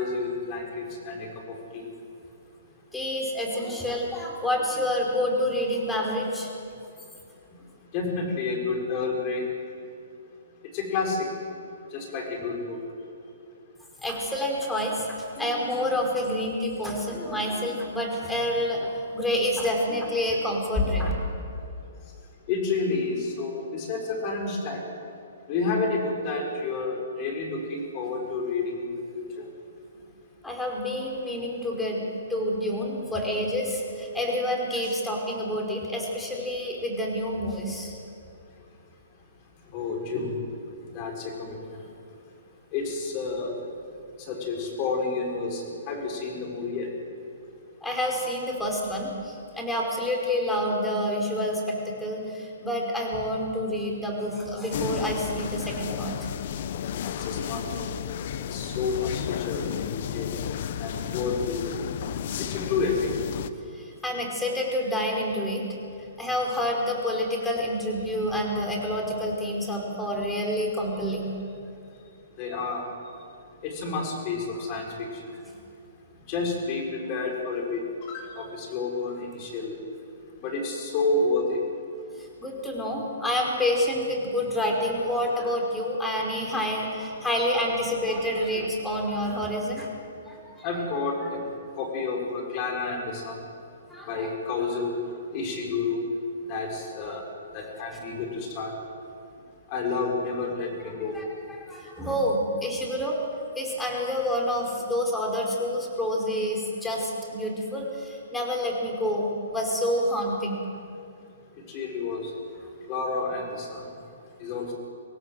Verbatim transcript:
with blank leaves and a cup of tea. Tea is essential. What's your go to reading beverage? Definitely a good Earl Grey. It's a classic, just like a good book. Excellent choice. I am more of a green tea person myself, but Earl Grey is definitely a comfort drink. It really is. So, besides the current stack, do you have any book that you're really looking forward to reading in the future? I have been meaning to get to Dune for ages. Everyone keeps talking about it, especially with the new movies. Oh, June. That's a commitment. It's uh, such a sprawling universe. Have you seen the movie yet? I have seen the first one and I absolutely loved the visual spectacle, but I want to read the book before I see the second part. That's a smart move. It's so much richer these days and more beautiful. It's a true epic. I'm excited to dive into it. I have heard the political intrigue and the ecological themes are, are really compelling. They are. It's a masterpiece of science fiction. Just be prepared for a bit of a slow burn initially, but it's so worth it. Good to know. I am patient with good writing. What about you? Any high, highly anticipated reads on your horizon? I've got a copy of uh, Clara and the Sun by Kaozu Ishiguro. That's uh, that I'm eager to start. I love Never Let Me Go. Oh, Ishiguro is another one of those authors whose prose is just beautiful. Never Let Me Go was so haunting. It really was. Clara and the Sun is also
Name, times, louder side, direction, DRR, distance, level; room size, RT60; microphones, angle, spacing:
voice 1, 0.0-1.9 7.9-9.4 10.7-11.2 11.9-12.8 22.5-24.8 25.5-28.9 29.2-29.3 34.8-34.9 39.7-40.4 40.9-41.6 42.7-43.5 44.3-45.6 45.9-46.9 57.0-57.9 58.4-59.6 59.9-60.3 60.8-61.6 62.5-62.9 72.4-72.8 73.6-75.2 76.3-77.8 78.1-79.8 80.4-81.6 90.6-91.4 91.8-93.3 94.1-94.9 95.3-96.0 96.5-97.2 97.5-98.7 99.7-101.1 111.7-112.2 112.9-113.8 114.4-114.7, left 4 dB, 35° left, 1 dB, 6.6 m, -30 dB
voice 2, 2.9-6.5 14.0-21.1 30.4-32.0 32.3-38.0 47.8-56.1 63.7-65.6 66.2-71.3 82.4-89.9 90.2-90.7 93.9-94.3 101.1-103.2 103.5-110.6, left 1 dB, 5° left, -1 dB, 5.1 m, -28 dB
sound 1, 54.7-63.5, left 9 dB, 55° left, 1.0 m, -32 dB
25.5 x 17.5 x 8.0 m, 2.4 s
hypercardioid pair, 135°, 0 cm